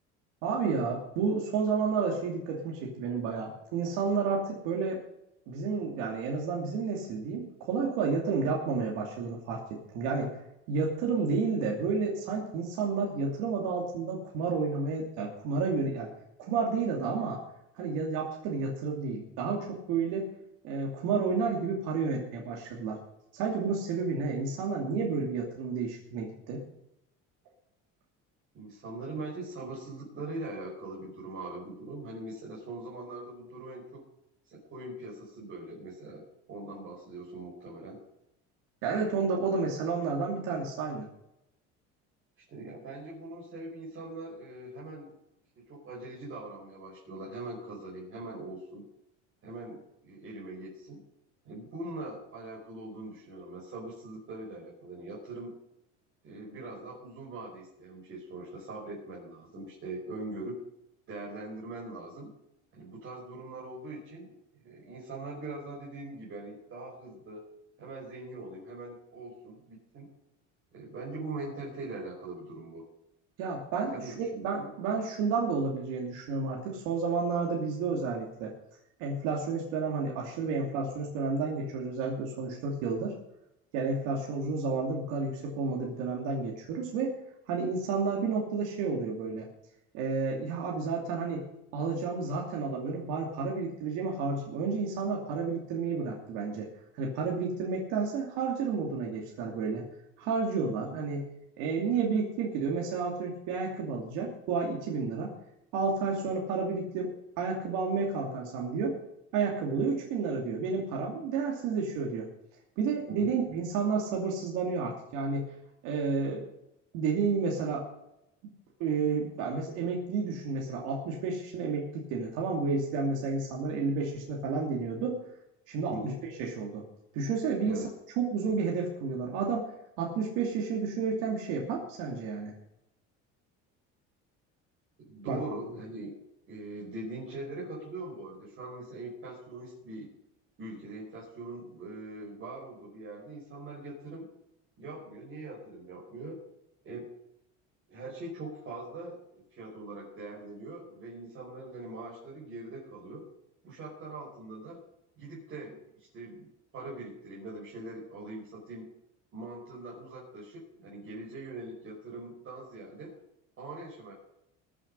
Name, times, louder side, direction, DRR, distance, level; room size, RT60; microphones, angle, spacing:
voice 1, 0.4-5.0 5.5-10.3 10.7-16.1 16.4-17.4 17.7-20.2 20.6-23.0 23.3-26.6 38.8-41.1 73.4-78.5 79.0-83.1 83.7-87.2 87.5-89.5 89.9-91.4 91.7-96.7 96.9-99.8 100.2-101.3 101.6-105.3 105.7-109.0 109.3-112.3 112.8-115.5 115.8-116.4 116.9-117.8 118.8-125.2 125.7-125.9 126.4-126.8 127.1-127.8 128.2-129.7 130.0-132.5 135.3-135.4, right 4 dB, 80° right, -1 dB, 2.7 m, -31 dB
voice 2, 28.5-34.0 34.5-38.0 42.5-45.1 45.6-48.9 49.4-51.0 51.4-55.5 56.2-60.6 61.1-62.3 62.7-67.5 67.8-70.1 70.7-72.8 73.9-74.7 113.1-113.3 125.9-126.2 127.6-127.9 135.0-136.2 136.5-140.1 140.6-144.3 144.8-146.4 146.8-147.1 147.9-153.3 153.6-154.8 155.2-156.5 156.7-158.9 159.3-163.2 163.6-164.1, right 2 dB, 45° right, -6 dB, 5.1 m, -42 dB
20.5 x 7.6 x 5.5 m, 0.85 s
cardioid pair, 140°, 30 cm